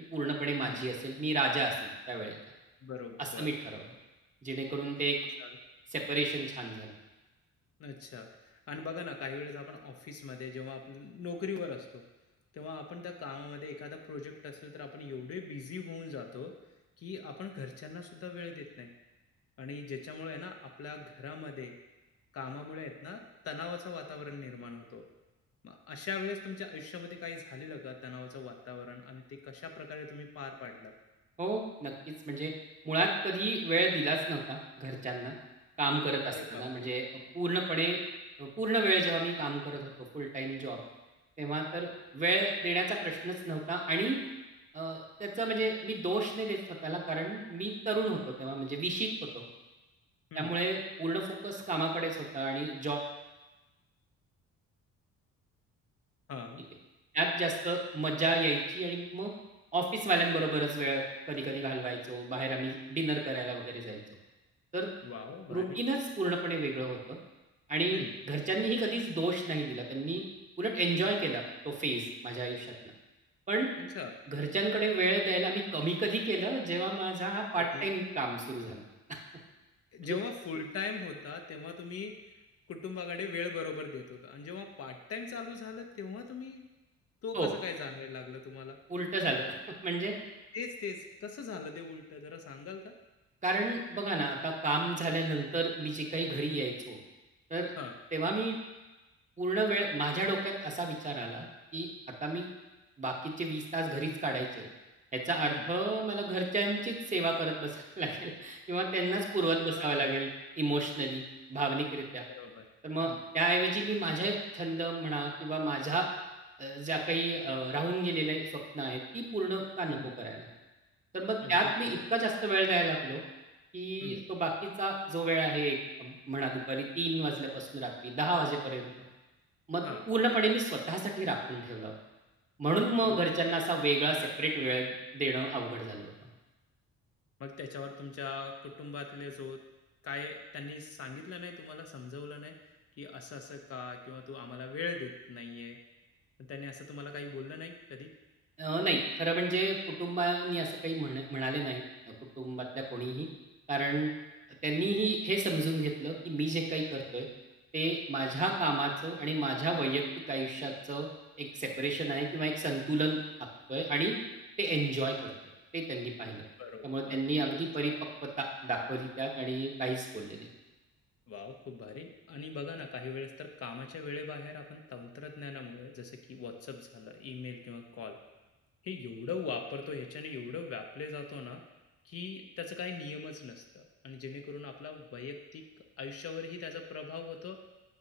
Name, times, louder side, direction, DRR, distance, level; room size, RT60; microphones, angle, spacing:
voice 1, 0.1-2.4 3.2-3.8 4.4-5.2 5.9-6.9 31.4-31.9 32.3-32.5 32.8-35.3 35.8-38.0 38.4-40.8 41.4-44.2 44.7-49.4 50.3-53.1 57.1-59.3 59.7-64.0 64.7-64.9 65.5-67.2 67.7-70.2 70.6-72.7 73.5-73.7 74.3-78.8 79.1-79.2 80.0-80.2 87.3-87.5 88.9-90.2 93.4-97.0 97.5-97.7 98.1-98.6 99.4-101.5 101.7-101.9 102.2-102.5 103.0-104.7 105.1-110.3 110.6-111.2 111.5-112.2 112.8-116.1 116.6-120.5 121.1-123.2 123.7-128.9 129.7-131.9 132.6-136.1 148.6-153.3 153.7-154.1 154.6-157.3 157.7-161.1 161.4-163.2 163.7-164.2 164.6-165.3 165.7-166.4 166.8-167.9 168.2-170.5, right 2 dB, 25° right, 1 dB, 1.1 m, -32 dB
voice 2, 2.8-3.5 5.4-5.6 7.8-12.0 12.5-16.6 17.0-18.9 19.6-21.7 22.3-25.1 25.6-30.9 36.2-36.9 50.3-50.5 56.3-56.6 65.0-65.8 67.9-68.2 73.8-74.1 77.6-77.9 79.9-82.3 82.7-86.7 87.2-88.8 90.5-92.9 97.8-97.9 105.4-105.7 109.6-110.1 112.3-112.7 113.0-113.2 119.9-120.1 121.4-122.0 124.0-124.3 129.8-130.0 133.0-133.5 137.4-139.6 140.0-142.6 143.0-145.8 146.4-148.1 166.6-167.2 167.5-167.6 167.8-168.0 171.3-178.2 178.8-181.6 182.0-185.6 186.0-187.6, left 5 dB, 50° left, 4 dB, 0.7 m, -41 dB
8.1 x 5.3 x 2.8 m, 1.1 s
cardioid pair, 90°, 30 cm